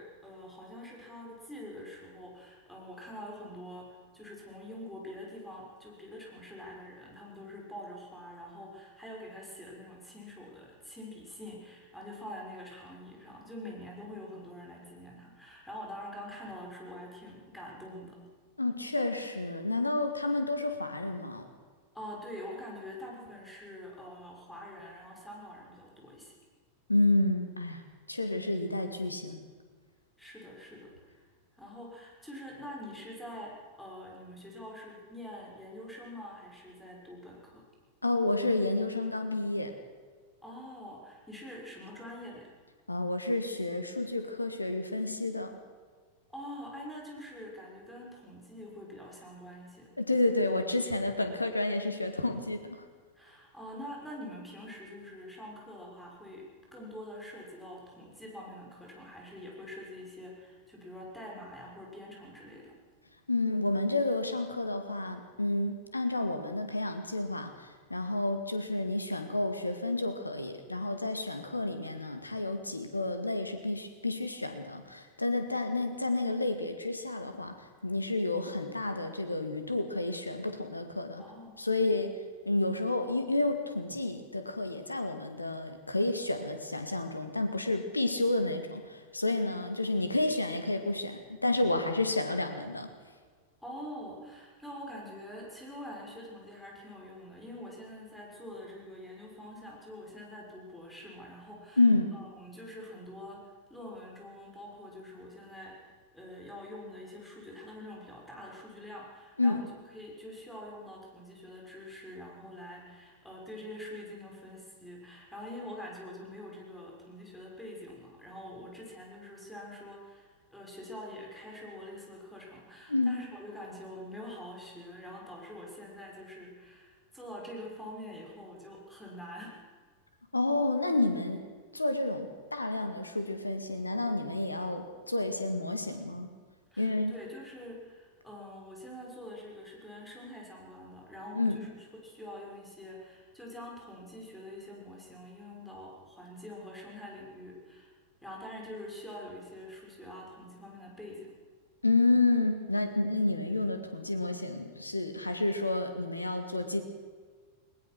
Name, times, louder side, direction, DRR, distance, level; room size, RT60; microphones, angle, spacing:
voice 1, 0.0-18.2 21.9-26.4 30.2-31.3 31.6-37.6 40.4-42.5 46.3-49.9 53.1-62.8 81.2-81.6 93.6-101.8 102.1-129.6 136.7-147.9 148.2-151.3, left 1 dB, 5° left, -2 dB, 6.5 m, -45 dB
voice 2, 18.6-21.5 26.9-27.8 28.1-29.4 38.0-39.7 42.9-45.6 50.0-52.9 63.3-77.5 77.8-81.2 81.6-82.2 82.5-92.9 101.8-102.1 109.4-109.6 122.9-123.2 130.3-131.4 131.7-136.3 136.8-137.2 141.3-141.6 151.8-156.8, left 2 dB, 80° left, 7 dB, 2.0 m, -30 dB
20.5 x 20.0 x 6.3 m, 1.6 s
figure-of-eight pair, 90°, 0 cm